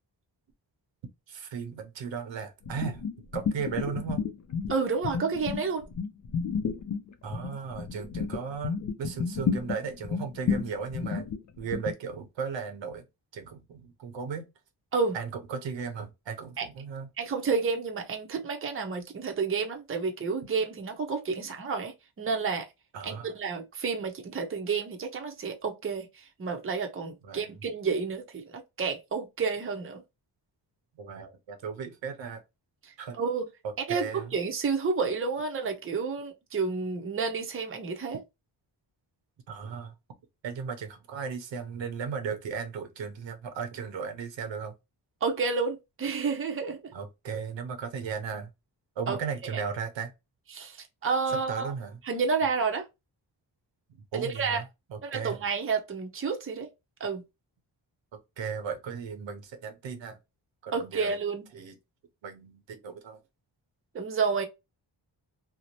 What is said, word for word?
Phim Until Dawn là à, có cái game đấy luôn đúng không? Ừ đúng rồi, có cái game đấy luôn. Ờ, trường trường có biết sương sương game đấy, tại trường cũng không chơi game nhiều ấy, nhưng mà game đấy kiểu có là nổi, trường cũng, cũng, cũng có biết. Ừ. Anh cũng có chơi game hả? Anh cũng An, cũng ờ, An không chơi game nhưng mà An thích mấy cái nào mà chuyển thể từ game lắm, tại vì kiểu game thì nó có cốt truyện sẵn rồi ấy. Nên là An tin ờ, là phim mà chuyển thể từ game thì chắc chắn nó sẽ ok, mà lại là còn và game kinh dị nữa thì nó càng ok hơn nữa. và và thú vị phết ra. Ừ, An Ok. thấy cốt truyện siêu thú vị luôn á, nên là kiểu trường nên đi xem, An nghĩ thế. Ờ. Ê, nhưng mà trường không có ai đi xem, nên nếu mà được thì anh rủ trường đi xem, hoặc ở trường rủ anh đi xem được không? Ok luôn. Ok, nếu mà có thời gian à. Ủa mà cái này trường Ok. nào ra ta? Sắp Ờ, tới luôn hả? hình như nó ra rồi đó. Hình Ủa như nó vậy ra hả? nó Ok. ra tuần này hay là tuần trước gì đấy. Ừ. Ok, vậy có gì mình sẽ nhắn tin ha. Còn Ok giờ luôn. thì mình định ngủ thôi. Đúng rồi.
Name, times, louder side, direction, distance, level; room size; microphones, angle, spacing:
voice 1, 1.3-3.1 3.3-4.2 7.2-11.3 11.6-13.0 13.3-14.5 15.1-17.1 22.9-23.3 27.2-27.6 31.0-32.4 33.0-33.2 33.6-34.3 39.5-39.9 40.4-44.7 46.9-48.5 49.0-50.1 51.3-52.0 53.9-55.4 58.4-60.2 60.6-61.2 61.5-61.7 62.2-63.2, right 6 dB, 85° right, 0.8 m, -36 dB
sound 1, 2.6-4.8 5.0-11.9, left 6 dB, 45° left, 0.4 m, -32 dB
voice 2, 4.7-5.8 14.9-15.2 16.6-16.7 17.2-22.7 23.0-30.0 33.2-33.4 33.9-38.2 45.2-46.8 49.1-49.2 49.5-49.6 50.5-51.7 52.0-52.9 54.1-54.6 55.0-56.7 57.0-57.2 60.7-61.5 63.9-64.4, right 5 dB, 30° right, 0.6 m, -30 dB
2.7 x 2.0 x 2.9 m
wide cardioid pair, 115°, 44 cm